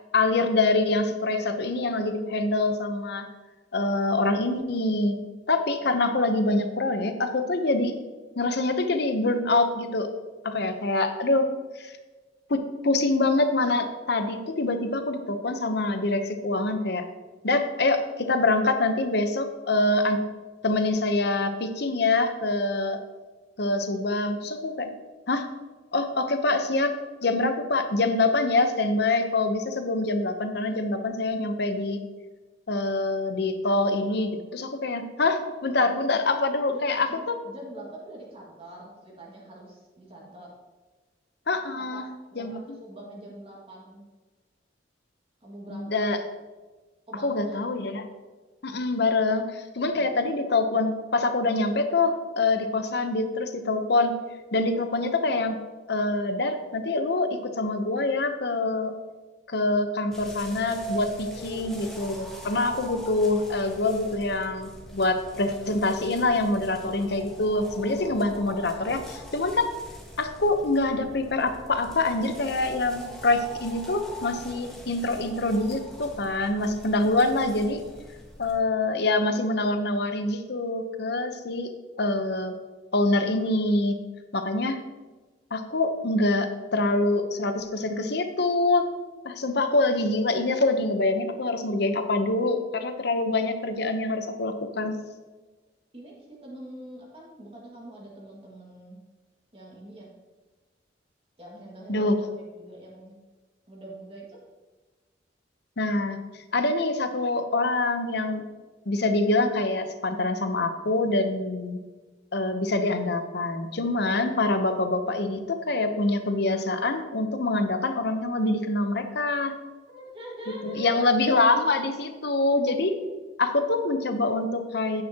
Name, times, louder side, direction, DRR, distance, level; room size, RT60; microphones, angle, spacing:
voice 1, 0.1-3.3 3.7-5.2 5.5-7.9 8.4-10.1 10.4-11.5 11.8-11.9 12.5-17.0 17.4-20.2 20.6-23.0 23.6-24.9 25.3-25.5 25.9-26.9 27.2-32.0 32.7-37.3 41.5-42.1 42.4-42.6 45.7-46.2 47.2-48.0 48.6-54.2 54.5-55.6 55.9-58.9 59.5-69.7 70.2-77.8 78.4-81.7 82.0-82.5 82.9-84.0 84.3-84.8 85.5-88.9 89.2-95.0 101.9-102.1 105.8-106.2 106.5-108.4 108.9-111.8 112.3-119.5 120.6-122.9 123.4-125.0, left 2 dB, 60° left, 7 dB, 0.9 m, -25 dB
voice 2, 36.7-40.5 41.9-42.0 42.3-44.0 45.4-46.0 47.1-47.7 49.9-50.1 61.4-61.7 95.9-99.0 99.5-100.1 101.4-103.2 103.7-104.4 119.9-121.0, right 1 dB, 30° right, -4 dB, 2.0 m, -44 dB
sound 1, 60.1-78.6, right 1 dB, 5° left, 1.5 m, -42 dB
9.7 x 9.3 x 2.9 m, 1.3 s
head